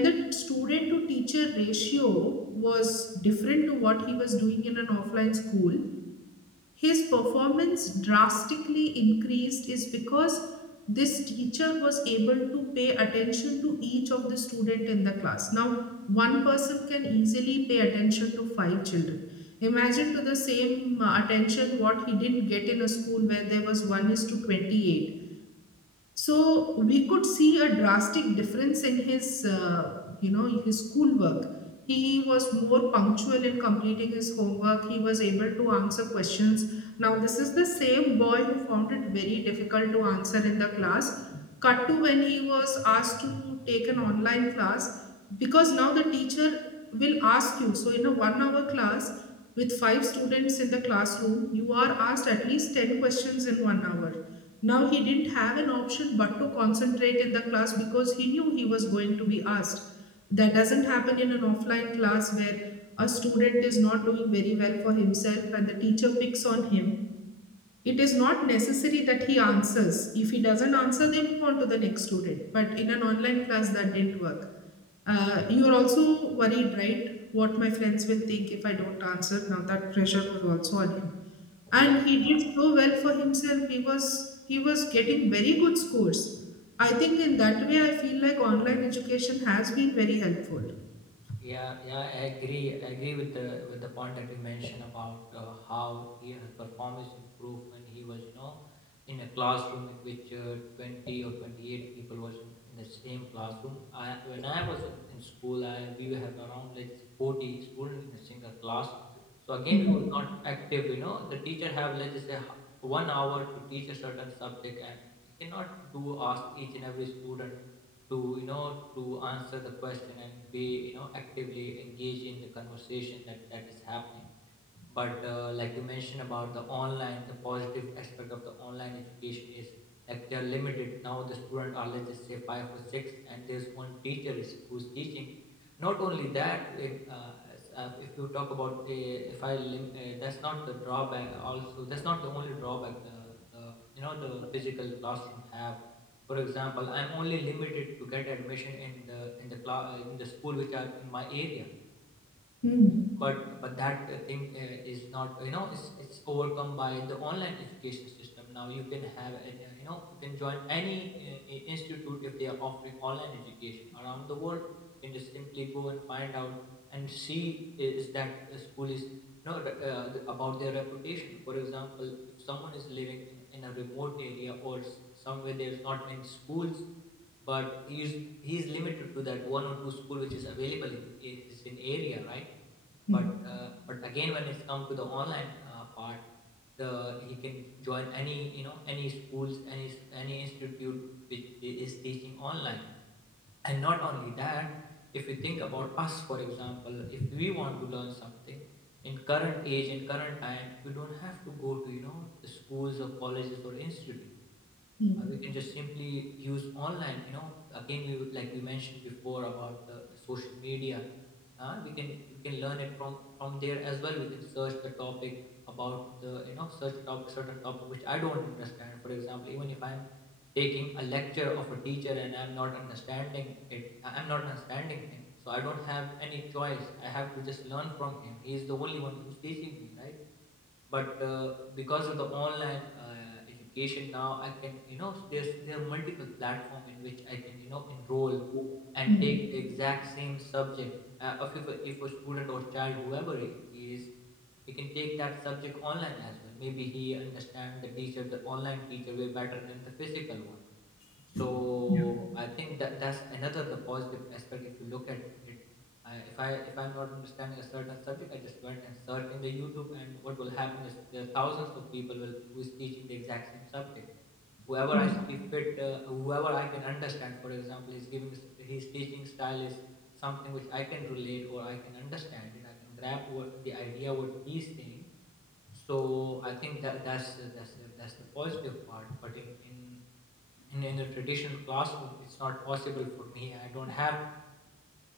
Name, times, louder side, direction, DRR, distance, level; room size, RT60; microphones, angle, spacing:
voice 1, 0.0-5.8 6.8-10.4 10.9-15.7 16.1-19.2 19.6-25.0 26.2-31.4 31.9-44.9 45.3-46.6 46.9-49.1 49.6-54.1 54.6-59.7 60.3-62.6 63.0-66.9 67.8-74.3 75.1-77.0 77.3-81.1 81.7-86.3 86.8-90.7 109.7-110.0 152.6-153.0 183.1-183.3 205.0-205.2 239.1-239.3 251.3-251.4 251.9-252.0 264.9-265.1, left 1 dB, 70° left, 6 dB, 1.5 m, -26 dB
voice 2, 91.4-98.5 99.1-106.9 107.2-108.9 109.5-112.5 112.8-115.1 115.4-117.6 118.1-121.1 121.4-124.2 124.9-129.7 130.1-135.3 135.8-145.7 146.3-151.7 153.2-164.6 165.0-166.5 166.9-169.0 169.4-172.1 172.4-176.8 177.4-178.2 178.4-182.4 183.1-186.2 186.8-191.0 191.3-192.9 193.6-194.7 195.1-198.6 199.0-204.4 205.2-210.0 210.3-211.0 211.6-215.3 215.7-220.0 220.6-230.1 230.9-236.1 236.4-238.4 238.9-240.9 241.2-244.1 244.7-250.6 251.3-255.2 255.4-255.5 256.0-263.8 264.7-269.8 270.2-275.1 275.7-280.0 280.7-284.1, left 2 dB, 20° left, 2 dB, 2.1 m, -38 dB
21.5 x 11.0 x 5.7 m, 1.1 s
head